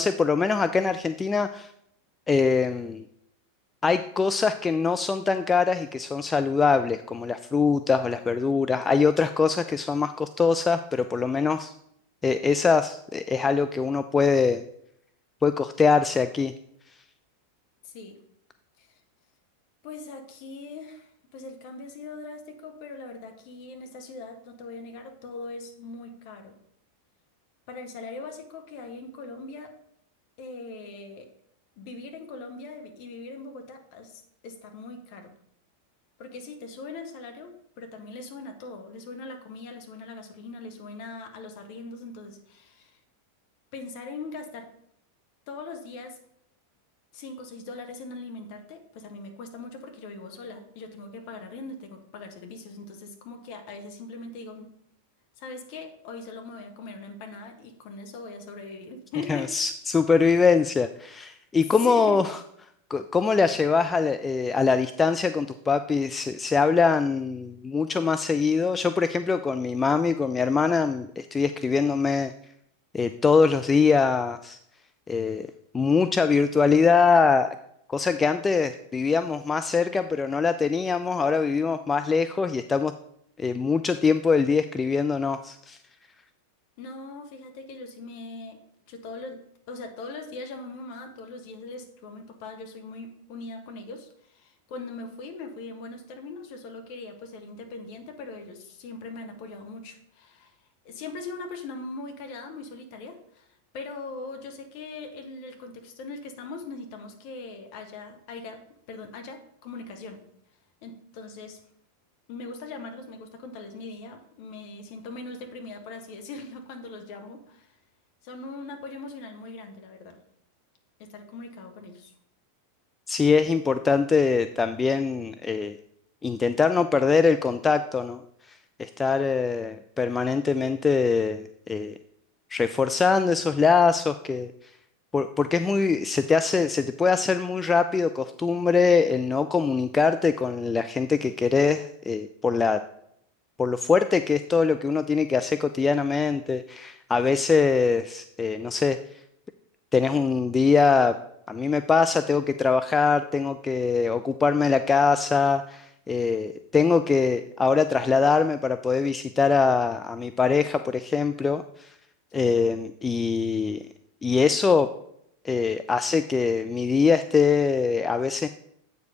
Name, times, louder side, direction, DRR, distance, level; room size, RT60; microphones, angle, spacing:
voice 1, 0.0-1.7 2.3-3.0 3.8-11.7 12.2-14.6 15.4-16.5 59.3-62.3 62.9-72.3 72.9-74.6 75.1-75.5 75.7-77.5 77.9-82.9 83.4-85.8 123.1-125.7 126.2-128.2 128.5-131.9 132.5-134.5 135.1-142.8 143.6-149.0 149.9-151.2 151.5-161.9 162.3-163.8 164.2-164.9 165.4-168.5, left 5 dB, 15° left, 9 dB, 0.3 m, -23 dB
voice 2, 17.8-18.2 18.8-19.0 19.8-26.6 27.7-29.7 30.4-31.3 31.8-35.3 36.2-43.0 43.7-44.7 45.5-46.2 47.1-54.7 55.4-59.5 61.8-62.2 86.8-89.4 89.7-100.5 100.8-103.5 103.7-108.6 108.9-110.2 110.8-111.6 112.3-117.8 118.2-120.2 121.0-122.1 162.3-162.6, left 3 dB, 45° left, 5 dB, 1.2 m, -40 dB
7.9 x 4.8 x 5.0 m, 0.72 s
figure-of-eight pair, 90°, 0 cm